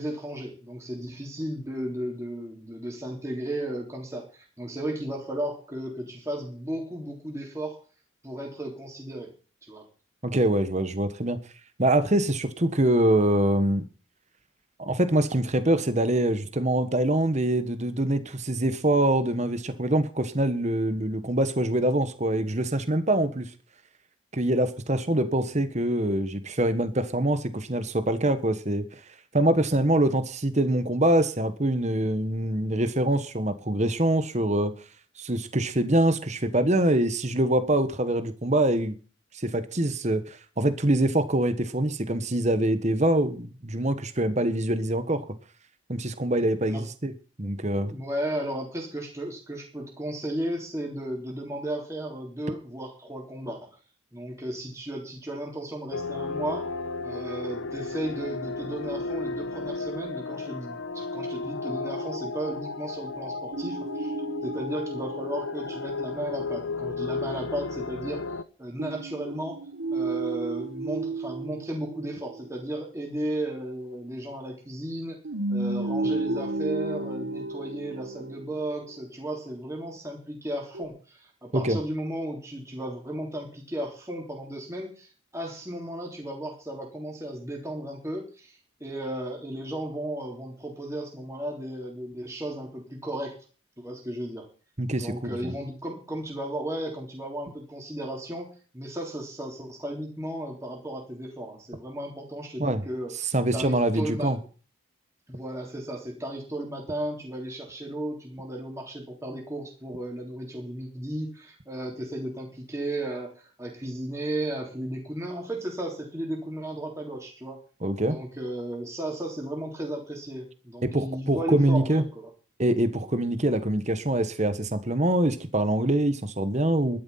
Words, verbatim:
étrangers. Donc c'est difficile de, de, de, de, de s'intégrer euh, comme ça. Donc c'est vrai qu'il va falloir que, que tu fasses beaucoup, beaucoup d'efforts pour être considéré, tu vois. Ok, ouais, je vois, je vois très bien. Bah, après, c'est surtout que, euh, en fait, moi, ce qui me ferait peur, c'est d'aller justement en Thaïlande et de, de donner tous ces efforts, de m'investir complètement pour qu'au final, le, le- le combat soit joué d'avance, quoi, et que je le sache même pas en plus. Qu'il y ait la frustration de penser que euh, j'ai pu faire une bonne performance et qu'au final, ce soit pas le cas, quoi. C'est... Enfin, moi, personnellement, l'authenticité de mon combat, c'est un peu une, une- une référence sur ma progression, sur euh, ce, ce que je fais bien, ce que je fais pas bien. Et si je le vois pas au travers du combat et que c'est factice, euh, en fait, tous les efforts qui auraient été fournis, c'est comme s'ils avaient été vains, ou du moins que je peux même pas les visualiser encore, quoi. Comme si ce combat, il n'avait pas Ah, existé. Donc, euh, ouais, alors après, ce que je te- ce que je peux te conseiller, c'est de, de demander à faire deux, voire trois combats. Donc, euh, si tu as, si tu as l'intention de rester un mois, euh, t'essayes de, de te donner à fond les deux premières semaines. Mais quand je te dis, quand je te dis de te donner à fond, c'est pas uniquement sur le plan sportif. C'est-à-dire qu'il va falloir que tu mettes la main à la pâte. Quand je dis la main à la pâte, c'est-à-dire euh, naturellement euh, montre, enfin, montrer beaucoup d'efforts, c'est-à-dire aider euh, les gens à la cuisine, euh, ranger les affaires, euh, nettoyer la salle de boxe, tu vois, c'est vraiment s'impliquer à fond. À partir ok. du moment où tu, tu vas vraiment t'impliquer à fond pendant deux semaines, à ce moment-là, tu vas voir que ça va commencer à se détendre un peu et, euh, et les gens vont, euh, vont te proposer à ce moment-là des, des- des choses un peu plus correctes. Tu vois ce que je veux dire? Ok, c'est Donc, cool euh, ça. ils vont, comme, comme tu vas avoir, ouais, comme tu vas avoir un peu de considération, mais ça, ça, ça- ça sera uniquement euh, par rapport à tes efforts, hein. C'est vraiment important. Je te Ouais, dis que tu s'investir dans la arrives vie tôt le du matin. camp. Voilà, c'est ça. C'est t'arrives tôt le matin, tu vas aller chercher l'eau, tu demandes d'aller au marché pour faire des courses pour euh, la nourriture du midi, tu essayes de t'impliquer euh, à cuisiner, à filer des coups de main. En fait, c'est ça, c'est filer des coups de main à droite à gauche, tu vois. Ok. Donc, euh, ça, ça c'est vraiment très apprécié. Et Donc, pour, il faut pour aller fort, communiquer, quoi, quoi. et, et pour communiquer, la communication, elle se fait assez simplement. Est-ce qu'ils parlent anglais, ils s'en sortent bien ou...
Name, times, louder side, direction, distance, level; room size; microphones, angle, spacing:
voice 1, 0.0-7.8 8.2-9.3 9.6-9.8 46.7-46.8 47.8-53.7 54.1-56.7 57.0-64.1 64.4-68.2 68.6-69.6 69.9-75.2 75.5-93.3 93.8-94.5 94.9-98.5 98.7-104.3 105.3-117.6 118.0-122.3, right 1 dB, 15° right, 3.6 m, -34 dB
voice 2, 10.2-11.4 11.8-13.8 14.8-23.5 24.3-29.0 29.3-34.7 35.2-38.9 39.3-45.3 45.9-47.1 47.4-47.9 81.5-81.8 94.8-95.5 102.6-102.8 103.3-104.4 117.8-118.2 120.8-122.0 122.6-127.0, right 1 dB, 35° right, 1.3 m, -24 dB
sound 1, 55.9-68.4, left 3 dB, 75° left, 0.9 m, -34 dB
sound 2, 63.5-66.2 68.8-72.6 75.2-79.0 80.7-80.8, right 2 dB, 70° right, 1.2 m, -33 dB
12.5 x 12.0 x 5.7 m
head